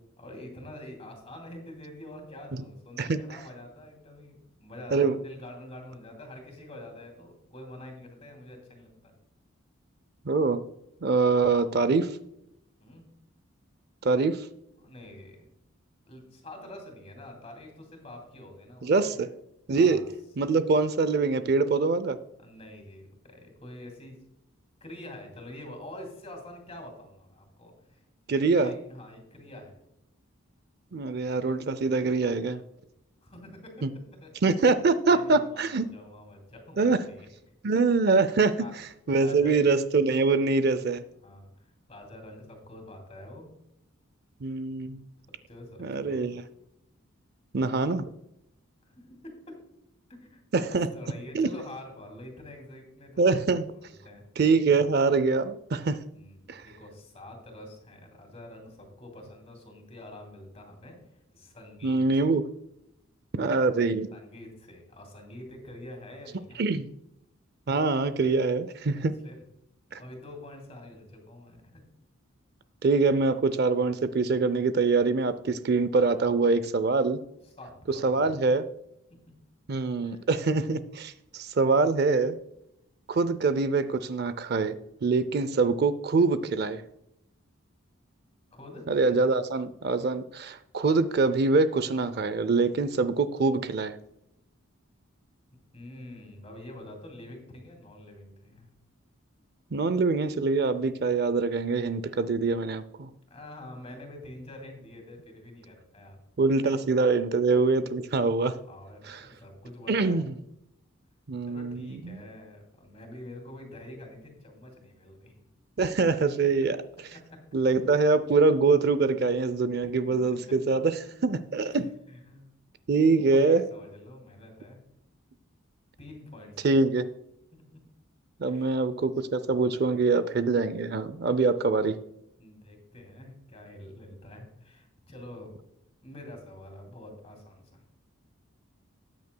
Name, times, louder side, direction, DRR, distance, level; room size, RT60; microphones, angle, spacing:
voice 1, 0.2-9.1 12.8-13.0 14.8-15.4 16.1-19.2 19.7-20.0 22.4-24.3 24.8-28.0 28.3-29.7 33.2-34.4 35.1-37.3 38.5-38.7 39.1-39.6 41.2-43.5 45.5-46.4 48.8-49.3 50.1-53.3 53.8-54.2 56.1-61.0 61.3-62.4 64.1-66.6 68.9-69.4 70.0-71.8 77.4-78.4 79.1-79.2 80.0-80.2 88.5-88.9 95.7-98.7 103.3-106.8 108.7-110.4 111.5-115.4 117.3-117.4 117.8-117.9 119.9-120.7 121.6-121.8 122.1-122.5 123.1-124.8 126.0-126.8 127.5-127.8 128.5-128.8 132.4-135.5 136.0-137.8, left 1 dB, 30° left, 3 dB, 2.6 m, -46 dB
voice 2, 10.3-10.6 11.0-12.2 14.0-14.5 18.8-19.3 19.7-20.0 20.4-22.2 28.3-28.7 30.9-32.6 33.8-33.9 34.4-35.8 36.8-37.0 37.6-38.6 39.1-41.0 44.4-45.0 45.8-46.4 47.5-48.1 50.5-50.9 51.3-51.5 53.2-53.6 54.4-56.0 56.5-56.6 61.8-62.4 63.3-64.1 66.6-66.8 67.7-69.1 69.9-70.0 72.8-77.2 78.0-78.6 79.7-82.4 83.1-84.7 85.0-86.8 88.9-94.0 99.7-103.1 106.4-108.5 109.0-109.2 109.9-110.2 111.3-112.2 115.8-116.8 117.5-120.8 121.2-121.9 122.9-123.6 126.6-127.1 128.4-132.0, right 4 dB, 50° right, 13 dB, 0.5 m, -24 dB
13.5 x 9.5 x 2.2 m, 0.80 s
head